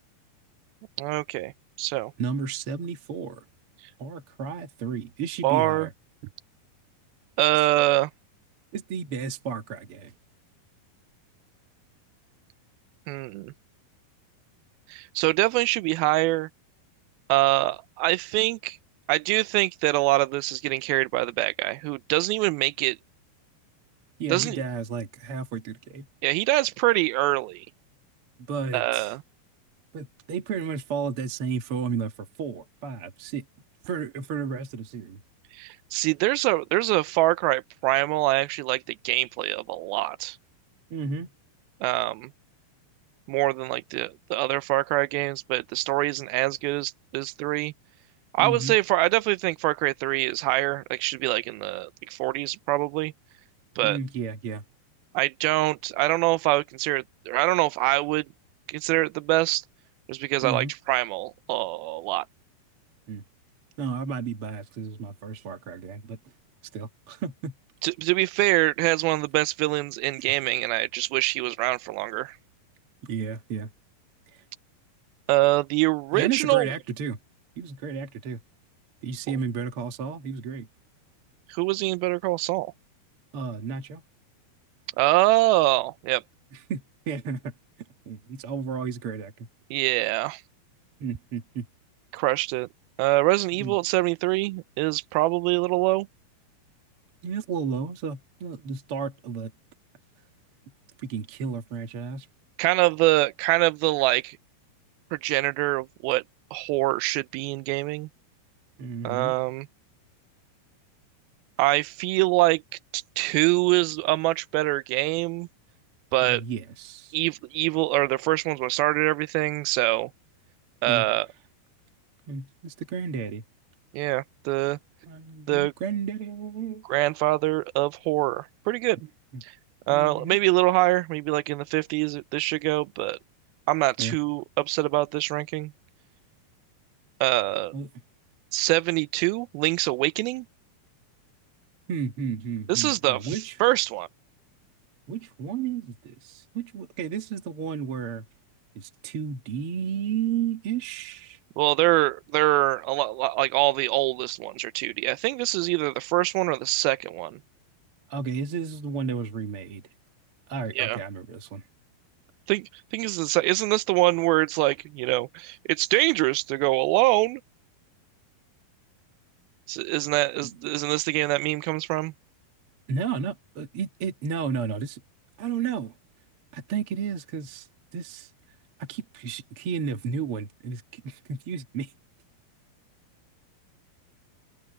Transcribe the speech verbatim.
Okay, so number seventy-four, Far Cry three. This should Far, be higher. Uh, it's the best Far Cry game. Hmm. So definitely should be higher. Uh, I think I do think that a lot of this is getting carried by the bad guy who doesn't even make it. Yeah, doesn't, he dies like halfway through the game. Yeah, he dies pretty early. But uh, but they pretty much followed that same formula for four, five, six for for the rest of the series. See, there's a there's a Far Cry Primal I actually like the gameplay of a lot. Mm-hmm. Um, more than like the the other Far Cry games, but the story isn't as good as as three. I would mm-hmm. say for I definitely think Far Cry three is higher. Like should be like in the like forties probably. But mm, yeah, yeah. I don't I don't know if I would consider it or I don't know if I would consider it the best just because mm-hmm. I liked Primal a, a lot. Mm. No, I might be biased because it was my first Far Cry game, but still. to, to be fair, it has one of the best villains in gaming, and I just wish he was around for longer. Yeah, yeah. Uh, the original. And he's a great actor too. He was a great actor too. Did you see him in Better Call Saul? He was great. Who was he in Better Call Saul? Uh, Nacho. Oh, yep. Yeah. He's overall he's a great actor. Yeah. Crushed it. Uh, Resident Evil at seventy-three is probably a little low. Yeah, it's a little low. So the start of a freaking killer franchise. Kind of the kind of the like progenitor of what horror should be in gaming. Mm-hmm. Um, I feel like two is a much better game, but yes, evil, evil or the first one's what started everything. So, uh, it's the granddaddy. Yeah, the the granddaddy, grandfather of horror. Pretty good. Uh, maybe a little higher, maybe like in the fifties. This should go, but I'm not yeah. too upset about this ranking. Uh, seventy-two, Link's Awakening. Hmm, hmm, hmm, this hmm. is the which, first one. Which one is this? Which okay? This is the one where it's two D ish. Well, they're they're a lot like all the oldest ones are two D. I think this is either the first one or the second one. Okay, this is the one that was remade. All right, yeah. Okay, I remember this one. Think, think is this, isn't this the one where it's like, you know, it's dangerous to go alone? So isn't that is isn't this the game that meme comes from? No, no, it, it no no no. This I don't know. I think it is because this I keep keying the new one and it's confusing me.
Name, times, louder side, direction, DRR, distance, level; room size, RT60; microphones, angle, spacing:
voice 1, 1.0-1.5 1.8-2.1 5.4-5.9 7.4-8.1 13.1-13.5 14.9-16.5 17.3-18.8 19.1-23.0 24.3-24.6 26.2-27.7 28.7-29.2 35.5-40.4 41.8-42.3 43.3-47.7 48.3-53.1 53.8-54.0 55.1-58.3 58.7-59.6 60.1-62.3 67.8-72.4 75.3-76.7 81.5-82.7 85.0-86.2 89.7-90.4 92.1-92.7 93.0-96.1 102.6-104.4 105.1-106.2 106.5-108.1 109.0-109.7 111.6-112.6 112.9-115.5 116.1-116.4 117.1-120.1 120.8-121.3 123.9-124.8 125.5-125.7 126.9-129.1 129.4-129.5 129.9-133.2 133.7-135.7 137.2-137.7 138.5-140.5 142.7-144.1 151.6-157.4 160.8-161.0 162.5-167.4 169.7-172.1, right 21 dB, 80° right, 2.4 m, -24 dB
voice 2, 2.2-3.4 4.0-5.9 8.7-10.1 24.2-26.1 28.5-29.2 29.9-33.5 33.8-35.2 40.9-41.3 48.4-48.8 53.8-54.6 60.4-60.7 63.1-63.2 63.8-66.2 66.7-67.5 70.2-70.3 73.0-73.7 74.3-74.4 76.1-77.2 77.6-78.4 79.0-80.7 83.3-84.0 86.5-87.5 87.8-89.3 91.0-91.7 93.6-93.8 97.2-99.5 101.0-102.3 108.8-109.4 116.2-117.2 120.9-121.0 122.3-123.4 125.1-126.8 129.9-130.4 134.0-134.2 137.7-137.9 141.9-143.6 145.1-148.2 148.8-151.4 158.1-159.8 160.5-161.6 170.4-170.8 172.9-175.0 175.4-175.9 176.5-178.3 178.8-181.9, right 6 dB, 50° right, 1.8 m, -32 dB
open air
omnidirectional pair, 4.4 m